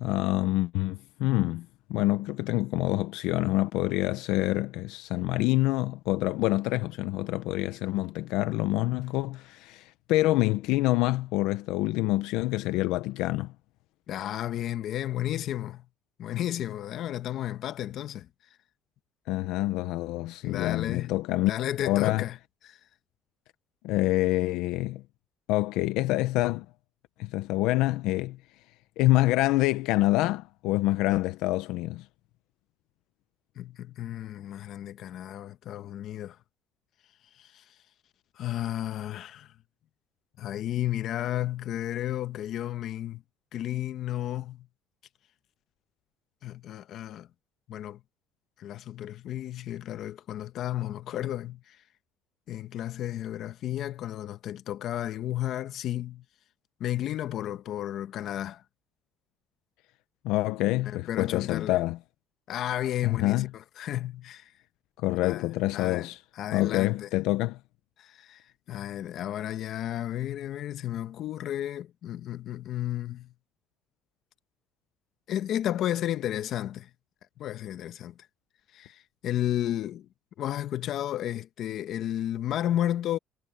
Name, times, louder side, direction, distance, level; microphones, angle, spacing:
voice 1, 0.0-13.5 19.3-21.5 21.8-22.2 23.8-25.0 25.5-26.7 27.2-28.4 29.0-32.1 60.2-62.0 63.0-63.5 65.0-66.2 66.5-67.6, left 17 dB, 85° left, 0.6 m, -26 dB
voice 2, 14.1-15.9 16.2-18.3 20.4-21.2 21.4-22.4 22.6-22.8 33.6-36.4 37.4-37.6 38.4-39.5 40.4-43.2 43.5-44.7 46.4-47.3 47.7-48.0 48.6-51.8 52.5-56.2 56.8-58.6 60.9-61.8 62.5-64.4 65.2-65.4 65.7-66.1 66.4-67.1 68.0-73.3 75.3-76.9 77.4-78.2 78.7-80.1 80.4-83.2, left 12 dB, 55° left, 1.0 m, -33 dB
cardioid pair, 145°, 0 cm